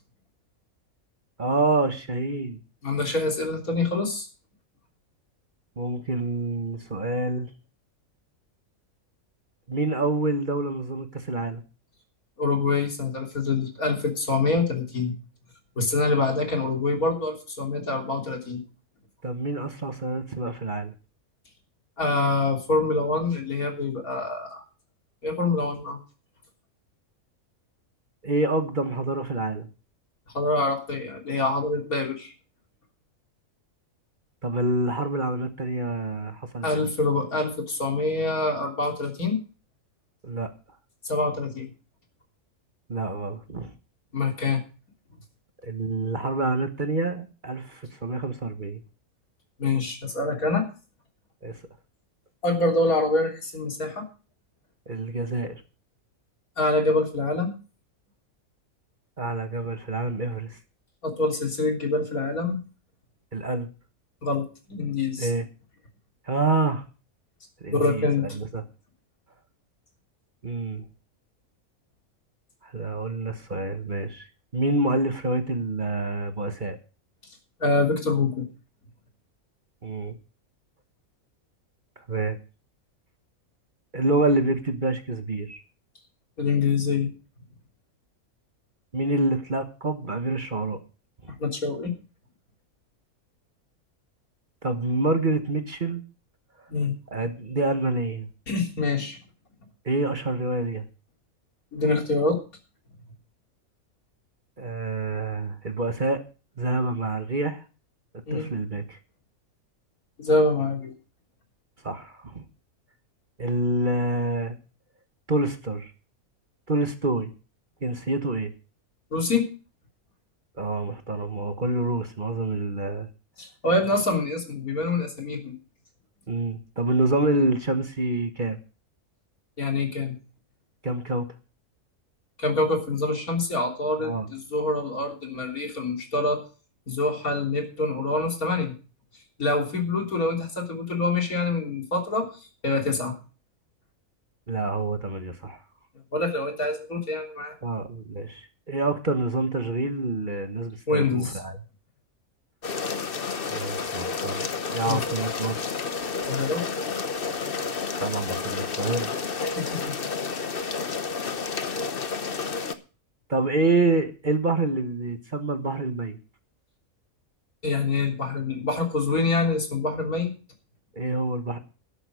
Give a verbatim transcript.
اه الشهيد. ما عندكش أي أسئلة تانية خلاص؟ ممكن سؤال. مين أول دولة نظمت كأس العالم؟ أوروجواي سنة ألف وتسعمية وتلاتين، والسنة اللي بعدها كان أوروجواي برضه ألف وتسعمية وأربعة وتلاتين. طب مين أسرع سيارات سباق في العالم؟ آه فورمولا واحد اللي هي بيبقى، هي فورمولا واحد آه. ايه أقدم حضارة في العالم؟ حضارة عراقية اللي هي حضارة بابل. طب الحرب العالمية التانية حصلت سنة؟ ألف ألف وتسعمية وأربعة وتلاتين. لا. سبعة وتلاتين. لا غلط. أمال كام؟ الحرب العالمية التانية ألف وتسعمية وخمسة وأربعين. ماشي أسألك أنا. اسأل. أكبر دولة عربية من حيث المساحة؟ الجزائر. أعلى جبل في العالم؟ أعلى جبل في العالم إيفرست. أطول سلسلة جبال في العالم؟ الألب. غلط، الإنديز. إيه؟ آه دورك أنت. الإنديز بس. أمم إحنا قلنا السؤال ماشي. مين مؤلف رواية البؤساء؟ آه فيكتور هوجو. أمم تمام. اللغة اللي بيكتب بيها شكسبير؟ الإنجليزية. مين اللي اتلقب بأمير الشعراء؟ أحمد شوقي. طب مارجريت ميتشل مم. آه، دي ألمانية. ماشي. إيه أشهر رواية ليها؟ اديني اختيارات. آه البؤساء، ذهب مع الريح، الطفل مم. الباكي. زي معاك. صح. ال تولستر تولستوي جنسيته إيه؟ روسي. اه محترم، هو كله روس معظم ال هو يا ابني أصلا من اسمه بيبانوا من أساميهم. مم. طب النظام الشمسي كام؟ يعني إيه كام؟ كام كوكب؟ كام كوكب في النظام الشمسي؟ عطارد، اه الزهرة، الأرض، المريخ، المشتري، زحل، نبتون، أورانوس. تمانية. لو في بلوتو، لو أنت حسبت بلوتو اللي هو ماشي يعني من فترة، يبقى تسعة. لا هو تمانية صح. بقول لك لو أنت عايز بلوتو يعني معاه. اه ماشي. ايه أكتر نظام تشغيل الناس بتستخدمه في ويندوز. العالم؟ ماشي محترم. ايه عاصمة مصر؟ طبعا بطل القاهرة. طب ايه ايه البحر اللي بيتسمى البحر الميت؟ يعني إيه البحر؟ بحر قزوين يعني اسمه البحر الميت. ايه هو البحر؟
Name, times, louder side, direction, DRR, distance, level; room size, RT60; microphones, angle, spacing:
voice 1, 1.4-2.6 5.8-7.5 9.7-11.6 19.2-20.9 28.2-29.7 34.4-36.8 40.2-40.5 42.9-43.7 45.6-48.8 51.4-51.5 54.9-55.6 59.2-60.6 63.3-63.7 65.2-65.5 66.3-66.8 67.6-68.6 70.4-70.8 72.6-74.2 74.5-76.8 79.8-80.2 82.1-82.4 83.9-85.6 88.9-90.8 94.6-96.0 97.1-98.3 99.8-100.9 104.6-106.2 106.6-107.6 108.3-109.0 111.8-112.4 113.4-114.6 115.3-115.9 116.7-117.3 117.8-118.5 120.6-123.1 126.3-128.6 130.8-131.3 134.0-134.3 144.5-145.6 147.6-151.5 153.5-154.4 154.7-155.6 158.0-159.1 163.3-166.2 171.0-171.6, right 2 dB, 35° right, 7 dB, 1.4 m, -27 dB
voice 2, 2.8-4.3 12.4-15.1 15.8-18.6 22.0-24.6 25.2-26.0 30.3-32.3 36.6-39.4 41.0-41.7 44.1-44.6 49.6-50.7 52.4-54.0 56.6-57.5 61.0-62.6 64.2-65.3 67.7-68.3 77.6-78.5 86.4-87.1 91.4-91.9 96.7-96.9 98.5-99.2 101.7-102.4 108.3-108.5 110.2-110.9 119.1-119.5 123.4-125.6 129.6-130.1 132.4-136.4 136.9-138.8 139.4-142.3 142.6-143.2 146.1-147.5 150.9-151.4 154.8-155.0 156.3-156.6 159.4-159.9 167.6-170.3, left 3 dB, 80° left, 1 dB, 3.8 m, -25 dB
sound 1, 152.6-162.7, left 5 dB, 45° left, 1.1 m, -30 dB
13.0 x 10.5 x 5.1 m, 0.34 s
omnidirectional pair, 1.5 m